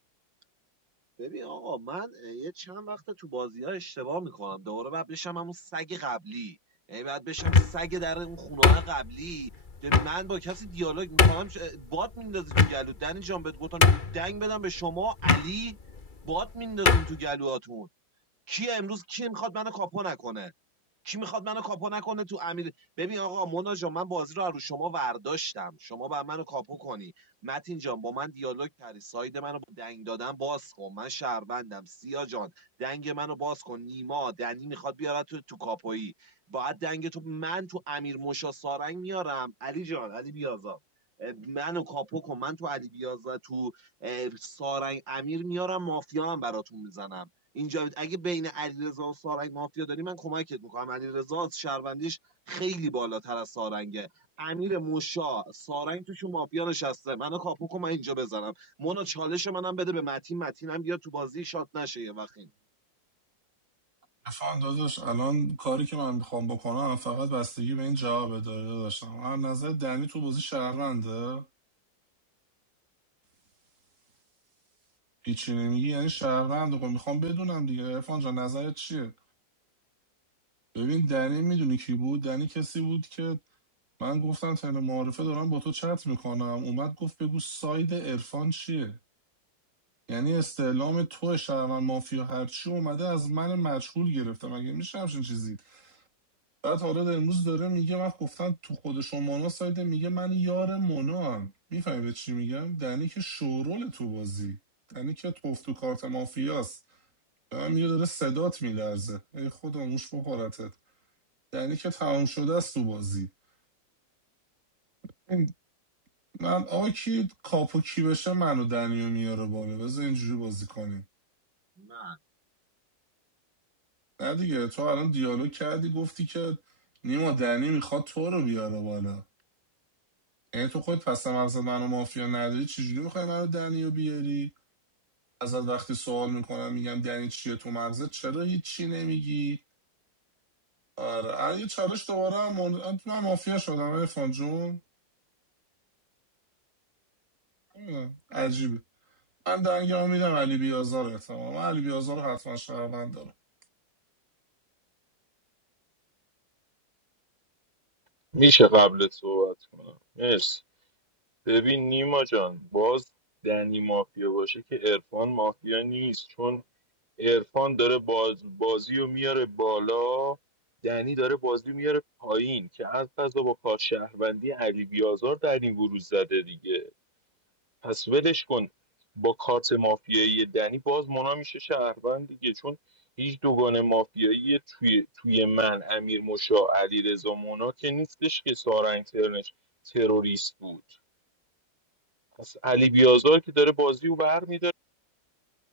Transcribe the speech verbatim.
ببین آقا من اه، یه چند وقت تو بازی ها اشتباه میکنم، دوباره باید بشم همون سگ قبلی. یعنی باید بشم سگ در اون خونه های قبلی که من با کسی دیالوگ میکنم بات میندازی تو گلو. دنی جان بهت گفتم دنگ بدم به شما علی، بات میندازیم تو گلوهاتون. کی امروز کی میخواد منو کاپو نکنه؟ کی میخواد منو کاپو نکنه تو امیر؟ ببین آقا مونا جان، من بازی رو از رو شما ورداشتم، شما بر منو کاپو کنی. متین جان با من دیالوگ کردی، ساید منو با دنگ دادن باز کن، من شهروندم. سیا جان دنگ منو باز کن. نیما دنی میخواد بیاره تو تو کاپویی، باید دنگ تو من تو امیر موشا سارنگ میارم. علی جان، علی بیازار منو کاپو کن، من تو علی بیازار تو اه، سارنگ امیر میارم، مافیا هم براتون میزنم اینجا. اگه بین علیرضا و سارنگ مافیا داری من کمکت میکنم. علیرضا از شهروندیش خیلی بالاتر از سارنگه. امیر موشا سارنگ توشون مافیا نشسته، منو کاپو کن من اینجا بزنم. مونا چالش منم بده به متین، متینم بیاد تو بازی شات نشه یه وقتی. افهم داداش، الان کاری که من میخوام بکنم فقط بستگی به این جواب داره داشتم. هر نظر دنی تو بازی شهرونده هیچی نمیگی یعنی شهرونده. خب میخوام بدونم دیگه. ارفان جان نظرت چیه؟ ببین دنی میدونی کی بود؟ دنی کسی بود که من گفتم تن معارفه دارم با تو چت میکنم، اومد گفت بگو ساید عرفان چیه. یعنی استعلام تو شهروند مافیا هرچی اومده از من مجهول گرفته. مگه میشه همچین چیزی؟ بعد حالا امروز داره میگه من گفتم تو خود شما مونا سایده، میگه من یار مونا هم. میفهمی به چی میگم؟ دنی که شورول تو بازی، دنی که توف تو کارت مافیاست. به من میگه داره صدات میلرزه. ای خدا موش بخورتت. دنی که تمام شده است تو بازی. این- من آقا کی کاپو کی بشه منو دنیو میاره بالا، بذار اینجوری بازی کنیم. من نه دیگه، تو الان دیالوگ کردی گفتی که نیما دنی میخواد تو رو بیاره بالا. یعنی تو خود پس مغزت منو مافیا نداری، چجوری میخوای منو دنیو بیاری؟ ازت وقتی سوال میکنم میگم دنی چیه تو مغزت، چرا هیچی نمیگی؟ آره الان یه چالش دوباره هم من, من مافیا شدم ارفان جون. نمی‌دونم. عجیبه. من دنگم میدم علی بیازار. احتمال من علی بیازار رو حتما شهروند دارم. میشه قبل صحبت کنم؟ مرسی. ببین نیما جان، باز دنی مافیا باشه که عرفان مافیا نیست، چون عرفان داره باز بازی رو میاره بالا، دنی داره بازی رو میاره پایین که از قضا با کارشهروندی علی بیازار در این ورود زده دیگه. پس ولش کن. با کارت مافیایی دنی باز مونا میشه شهروند دیگه، چون هیچ دوگان مافیایی توی توی من امیر مشا علی رضا مونا که نیستش که سارنگ ترنش تروریست بود. پس علی بیازار که داره بازی رو بر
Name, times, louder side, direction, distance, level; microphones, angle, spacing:
voice 1, 1.2-6.6 6.9-9.5 9.8-15.8 16.2-17.9 18.5-20.5 21.1-22.7 23.0-40.8 41.2-43.7 44.0-47.3 47.6-52.2 52.5-54.1 54.4-55.4 55.7-62.5 121.8-122.2, right 3 dB, 75° right, 5.3 m, -33 dB
sound 1, 7.4-7.9 8.6-9.3 9.9-10.1 10.7-10.8 11.2-11.5 12.5-13.1 13.4-13.5 13.8-14.3 15.2-15.5 16.3-16.4 16.8-17.2, left 4 dB, 25° left, 1.6 m, -21 dB
voice 2, 64.2-71.5 75.2-79.1 80.7-83.4 84.0-89.0 90.1-95.8 96.6-104.6 104.9-106.8 107.5-110.7 111.5-113.3 115.3-115.5 116.4-121.0 124.2-126.6 127.0-129.2 130.5-134.5 135.4-139.6 141.0-144.8 147.7-148.8 149.4-153.3, right 3 dB, 40° right, 3.3 m, -29 dB
voice 3, 158.3-159.5 160.2-160.6 161.5-163.0 163.4-166.6 167.2-170.4 170.8-176.9 177.8-178.7 179.2-182.8 183.2-189.4 189.9-190.8 192.4-194.7, right 2 dB, 20° right, 4.6 m, -25 dB
omnidirectional pair, 2.0 m